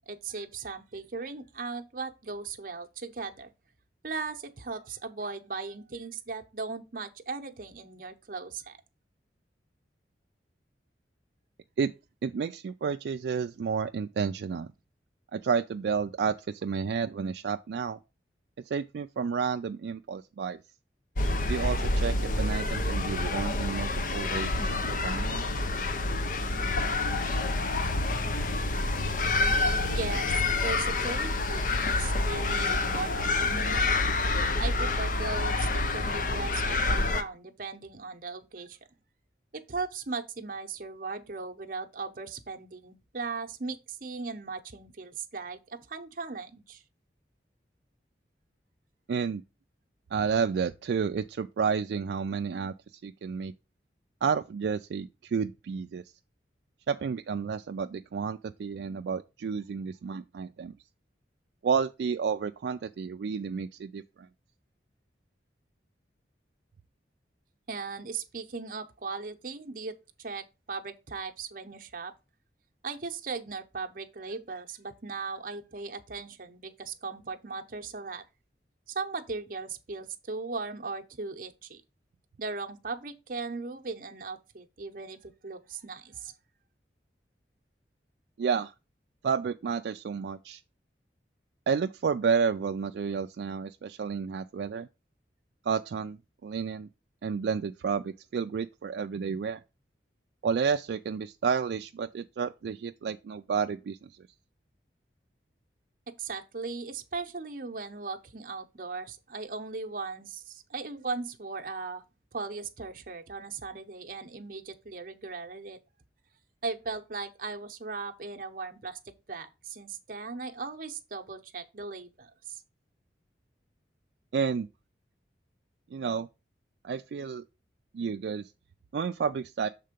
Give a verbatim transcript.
It saves some figuring out what goes well together. Plus, it helps avoid buying things that don't match anything in your closet. It it makes your purchases more intentional. I try to build outfits in my head when I shop now. It saves me from random impulse buys. Do you also check if an item can be worn in multiple ways in the time? Yes, basically, it's really important. I prefer clothes that can be dressed up and down depending on the occasion. It helps maximize your wardrobe without overspending. Plus, mixing and matching feels like a fun challenge. And I love that too. It's surprising how many outfits you can make out of just a good pieces. Shopping becomes less about the quantity and about choosing the smart items. Quality over quantity really makes a difference. And speaking of quality, do you check fabric types when you shop? I used to ignore fabric labels, but now I pay attention because comfort matters a lot. Some materials feels too warm or too itchy. The wrong fabric can ruin an outfit even if it looks nice. Yeah, fabric matters so much. I look for better wool materials now, especially in hot weather. Cotton, linen, and blended fabrics feel great for everyday wear. Polyester can be stylish, but it traps the heat like nobody businesses. Exactly, especially when walking outdoors. I only once I once wore a polyester shirt on a Saturday and immediately regretted it. I felt like I was wrapped in a warm plastic bag. Since then, I always double check the labels. And, you know, I feel you guys knowing fabric type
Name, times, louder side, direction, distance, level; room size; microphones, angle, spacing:
voice 1, 0.1-3.5 4.0-8.8 29.9-33.9 34.6-38.8 39.5-46.8 67.7-72.1 72.8-78.2 78.9-81.8 82.4-86.3 106.2-112.0 112.3-115.8 116.6-122.6, right 4 dB, 50° right, 0.8 m, -38 dB
voice 2, 12.2-14.7 15.3-18.0 18.7-20.6 21.5-25.4 49.1-49.4 50.1-53.5 54.2-56.0 56.9-60.7 61.6-64.0 88.4-88.7 89.2-90.6 91.7-94.9 95.7-96.9 97.2-99.6 100.4-104.1 124.3-124.7 125.9-126.3 126.8-127.4 127.9-128.5 128.9-129.7, right 6 dB, 70° right, 0.3 m, -31 dB
sound 1, 21.2-37.2, left 2 dB, 50° left, 0.6 m, -28 dB
6.6 x 3.7 x 5.1 m
head